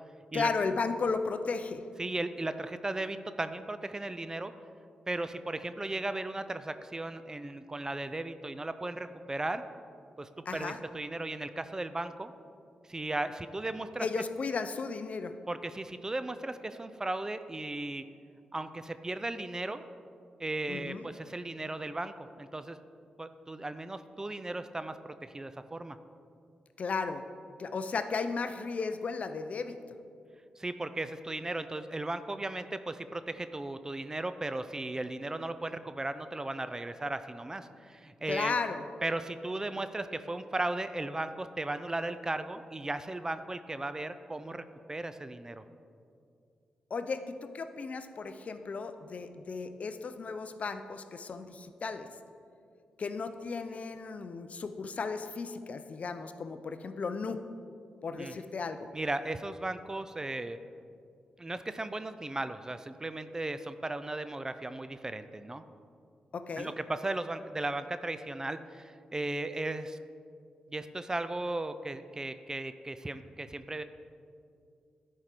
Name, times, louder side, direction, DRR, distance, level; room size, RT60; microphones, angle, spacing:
voice 1, 0.3-1.8 10.5-10.8 14.0-15.4 20.7-21.1 26.8-27.2 27.6-29.8 38.3-38.8 46.9-52.1 53.0-57.4 58.0-58.9 66.3-66.7, left 4 dB, 55° left, 10 dB, 0.5 m, -35 dB
voice 2, 2.0-4.5 5.1-9.6 10.2-12.3 12.9-14.1 15.5-18.0 18.5-19.8 20.4-22.8 23.2-26.0 30.6-38.6 39.0-45.6 58.2-58.3 58.9-60.6 61.4-65.6 66.6-70.0 70.7-73.8, right 2 dB, 20° right, 11 dB, 0.4 m, -36 dB
10.5 x 4.7 x 4.4 m, 2.4 s
cardioid pair, 65°, 3 cm